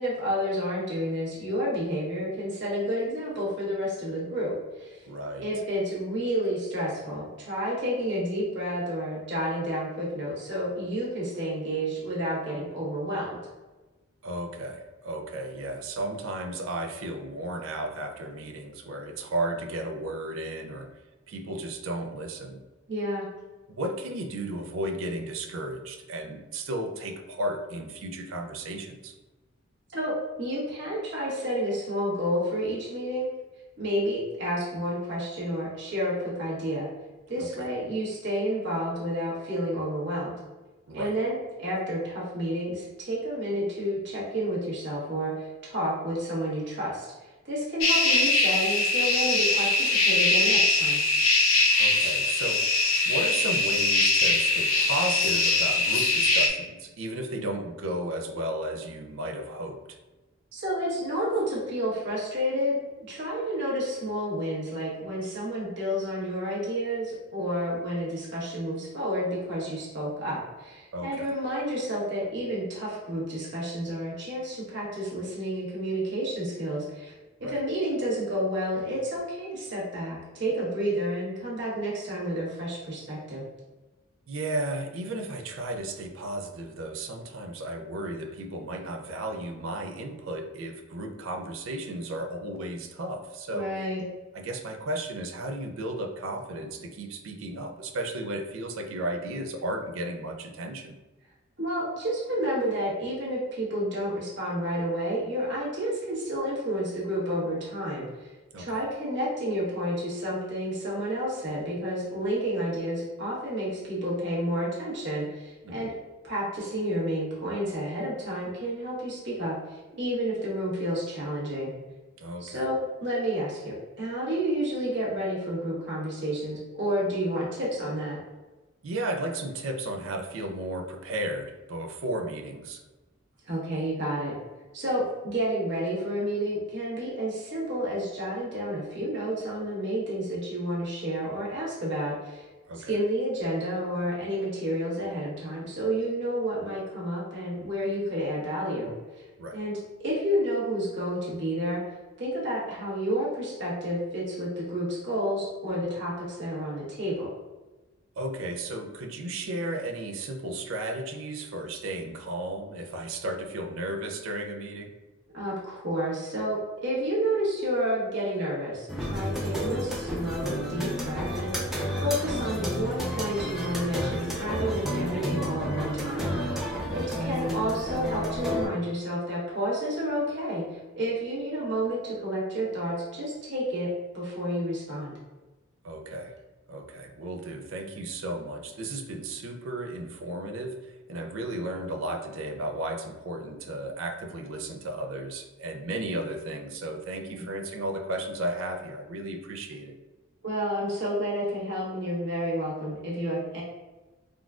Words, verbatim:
If others aren't doing this, your behavior can set a good example for the rest of the group. If Right. it's really stressful, try taking a deep breath or jotting down quick notes so you can stay engaged without getting overwhelmed. Okay. Okay. Yeah. Sometimes I feel worn out after meetings where it's hard to get a word in or people just don't listen. Yeah. What can you do to avoid getting discouraged and still take part in future conversations? So you can try setting a small goal for each meeting. Maybe ask one question or share a quick idea. This Okay. way you stay involved without feeling overwhelmed. And Right. then after tough meetings, take a minute to check in with yourself or talk with someone you trust. This can help you reset and feel ready to participate again next time. Okay. So, what are some ways to stay positive about group discussions, even if they don't go as well as you might have hoped? So it's normal to feel frustrated. Try to notice small wins, like when someone builds on your ideas or when a discussion moves forward because you spoke up. And Okay. remind yourself that even tough group discussions are a chance to practice listening and communication skills. If a Right. meeting doesn't go well, it's okay to step back, take a breather, and come back next time with a fresh perspective. Yeah, even if I try to stay positive, though, sometimes I worry that people might not value my input if group conversations are always tough. So Right. I guess my question is, how do you build up confidence to keep speaking up, especially when it feels like your ideas aren't getting much attention? Well, just remember that even if people don't respond right away, your ideas can still influence the group over time. Okay. Try connecting your point to something someone else said because linking ideas often makes people pay more attention. And Hmm. practicing your main points ahead of time can help you speak up, even if the room feels challenging. Okay. So let me ask you, how do you usually get ready for group conversations, or do you want tips on that? Yeah, I'd like some tips on how to feel more prepared before meetings. Okay, you got it. So, getting ready for a meeting can be as simple as jotting down a few notes on the main things that you want to share or ask about. Okay. Skim the agenda or any materials ahead of time so you know what might come up and where you could add value. Right. And if you know who's going to be there, think about how your perspective fits with the group's goals or the topics that are on the table. Okay, so could you share any simple strategies for staying calm if I start to feel nervous during a meeting? Of course. So if you notice you're getting nervous, try taking a slow, deep breath and focus on one point you want to mention rather than everything all at one time. It can also help to remind yourself that pauses are okay. If you need a moment to collect your thoughts, just take it before you respond. Okay, okay, will do. Thank you so much. This has been super informative, and I've really learned a lot today about why it's important to actively listen to others and many other things. So thank you for answering all the questions I have here. I really appreciate it. Well, I'm so glad I could help, and you're very welcome. If you have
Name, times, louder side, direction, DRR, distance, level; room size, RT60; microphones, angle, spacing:
voice 1, 0.0-5.0 5.4-13.4 22.9-23.3 29.9-33.3 33.8-36.9 37.3-40.3 40.9-51.0 60.5-62.8 63.1-77.1 77.5-83.4 93.5-94.0 101.6-108.3 108.6-115.9 116.2-121.7 122.4-128.2 133.4-134.3 134.7-142.5 142.9-149.2 149.5-149.7 150.0-151.8 152.2-157.3 165.3-185.2 197.3-197.4 200.4-203.6, equal, 60° right, -6 dB, 1.2 m, -30 dB
voice 2, 5.0-5.5 14.2-20.9 21.3-22.6 23.7-29.2 37.4-37.7 40.9-41.2 51.8-52.7 53.1-60.0 70.9-71.3 77.4-77.6 84.3-93.7 94.3-101.0 108.5-108.8 115.6-115.9 122.2-122.7 128.8-132.8 142.7-143.0 149.4-149.6 158.2-164.9 176.9-177.3 185.8-186.3 186.7-200.0, right 1 dB, 75° right, 6 dB, 0.4 m, -34 dB
sound 1, 47.8-56.5, left 2 dB, 85° left, 0.4 m, -22 dB
Jemaa el-Fnaa Marrakech (soundscape), 168.9-178.7, equal, ahead, 0.4 m, -31 dB
3.7 x 2.4 x 2.3 m, 1.1 s
head